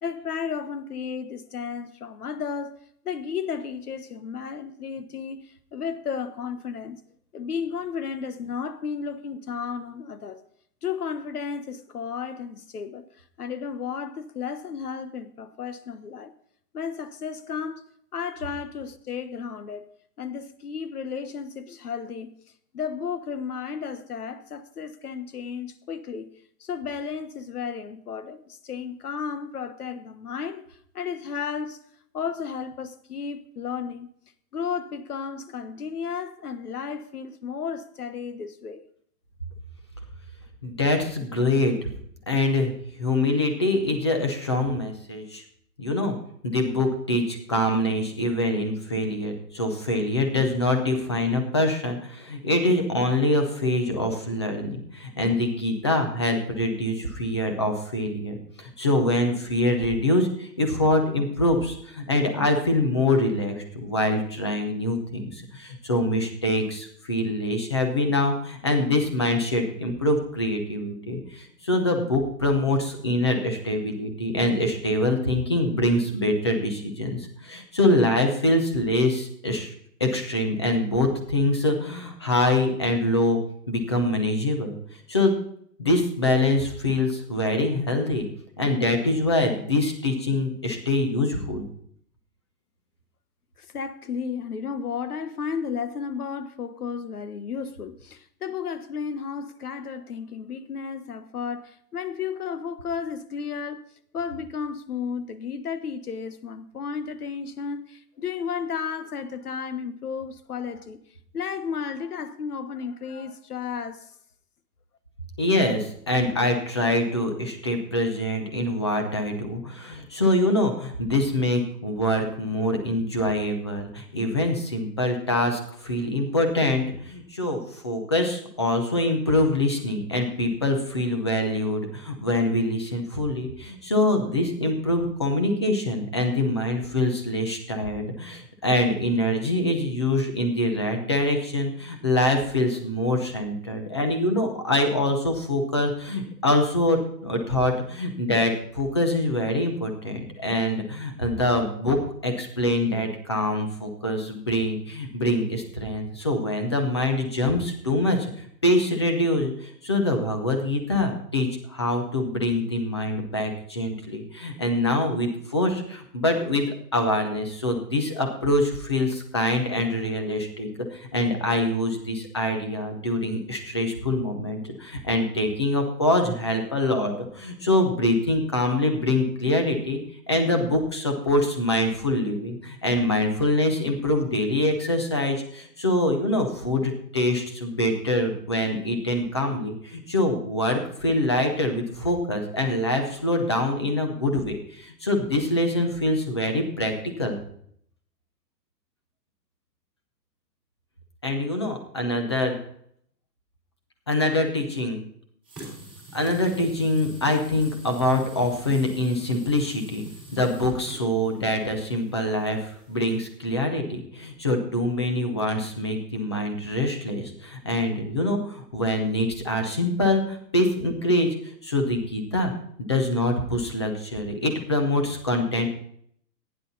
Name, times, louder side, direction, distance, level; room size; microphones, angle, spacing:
voice 1, 0.0-2.8 3.0-7.0 7.3-10.4 10.8-13.1 13.4-16.3 16.7-17.8 18.1-19.9 20.2-22.4 22.7-26.3 26.6-31.8 32.1-34.1 34.5-38.8 93.6-103.9 104.1-111.0 111.3-114.1, left 6 dB, 65° left, 1.3 m, -33 dB
voice 2, 40.6-41.9 42.3-45.4 45.8-46.2 46.4-79.7 80.0-83.4 83.7-85.3 85.8-88.3 88.6-91.7 115.4-180.0 180.3-197.4 201.2-202.6 204.1-205.0 206.1-210.0 210.3-222.5 222.8-225.7, left 1 dB, 15° left, 0.7 m, -24 dB
sound 1, 205.5-213.3, right 1 dB, ahead, 4.2 m, -45 dB
15.5 x 10.0 x 4.1 m
hypercardioid pair, 175°, 50 cm